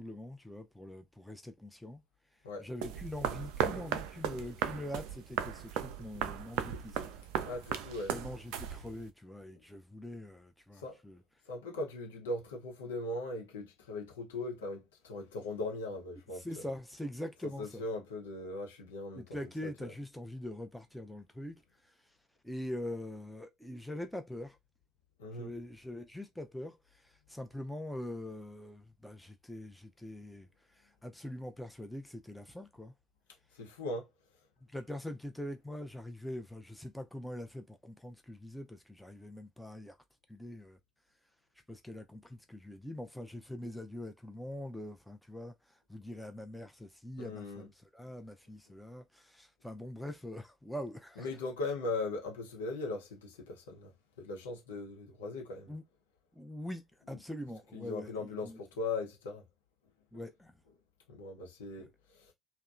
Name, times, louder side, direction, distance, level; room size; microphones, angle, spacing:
voice 1, 0.0-2.0 2.6-7.2 8.1-11.2 16.3-17.9 19.2-21.6 22.4-24.6 25.4-30.5 31.0-32.9 34.7-39.9 40.3-40.8 41.7-45.5 45.9-51.3 55.7-55.8 56.3-58.6 60.1-60.5 61.8-61.9, left 1 dB, 5° left, 0.6 m, -43 dB
sound 1, 2.8-9.1, right 9 dB, 65° right, 0.4 m, -36 dB
voice 2, 7.4-8.1 10.8-11.0 11.5-16.6 17.6-19.3 19.6-19.9 25.2-25.5 33.6-34.1 47.2-47.7 51.2-53.9 54.2-55.7 57.7-59.4 61.1-62.3, left 2 dB, 75° left, 0.8 m, -39 dB
2.8 x 2.2 x 2.4 m
figure-of-eight pair, 50°, 0 cm